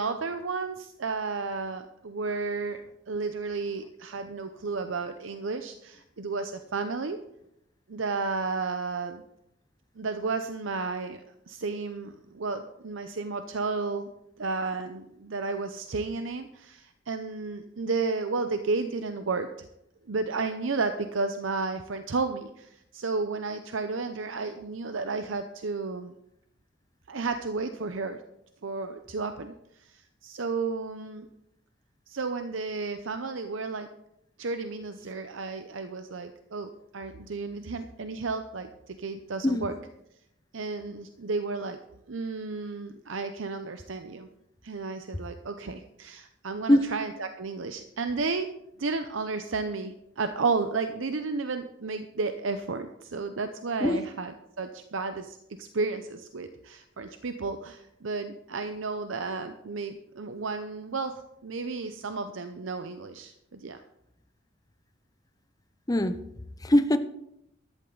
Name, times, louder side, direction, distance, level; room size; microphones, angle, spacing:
voice 1, 0.0-2.8 3.1-7.2 7.9-9.2 10.0-14.1 14.4-19.5 20.1-26.1 27.1-28.2 28.6-29.5 29.8-31.3 32.1-33.9 34.4-39.7 40.5-41.8 42.1-44.3 44.6-48.5 48.8-54.3 54.6-63.8, right 4 dB, 75° right, 0.7 m, -32 dB
voice 2, 65.9-66.2 66.6-67.0, left 1 dB, 20° left, 0.7 m, -22 dB
13.5 x 12.0 x 3.9 m
head